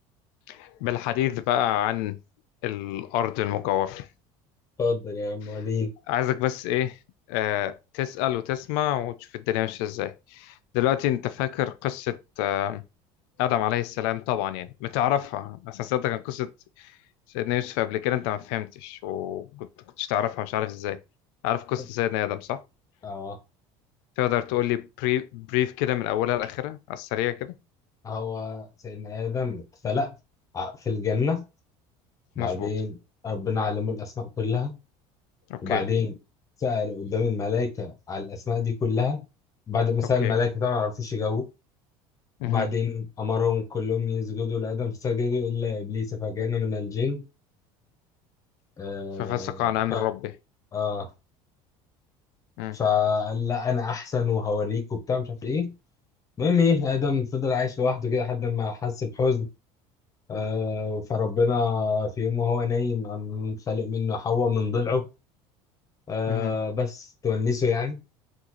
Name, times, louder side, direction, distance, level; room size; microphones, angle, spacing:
voice 1, 0.5-2.2 2.6-4.1 5.4-5.7 6.1-7.0 7.3-12.8 13.4-16.5 16.8-16.9 17.3-19.7 20.0-21.0 21.4-22.6 24.2-27.6 32.4-32.7 35.5-35.8 40.2-40.3 42.4-42.7 49.2-50.3 52.6-52.8 66.3-66.5, left 13 dB, 80° left, 0.5 m, -27 dB
voice 2, 4.8-5.9 23.0-23.4 28.0-30.1 30.5-31.4 32.4-33.0 33.2-34.8 35.6-36.1 36.6-39.2 39.7-41.5 42.4-47.2 48.8-50.1 50.7-51.1 52.7-55.7 56.4-59.5 60.3-65.1 66.1-68.0, left 5 dB, 25° left, 0.9 m, -27 dB
3.8 x 2.4 x 3.0 m
cardioid pair, 130°, 12 cm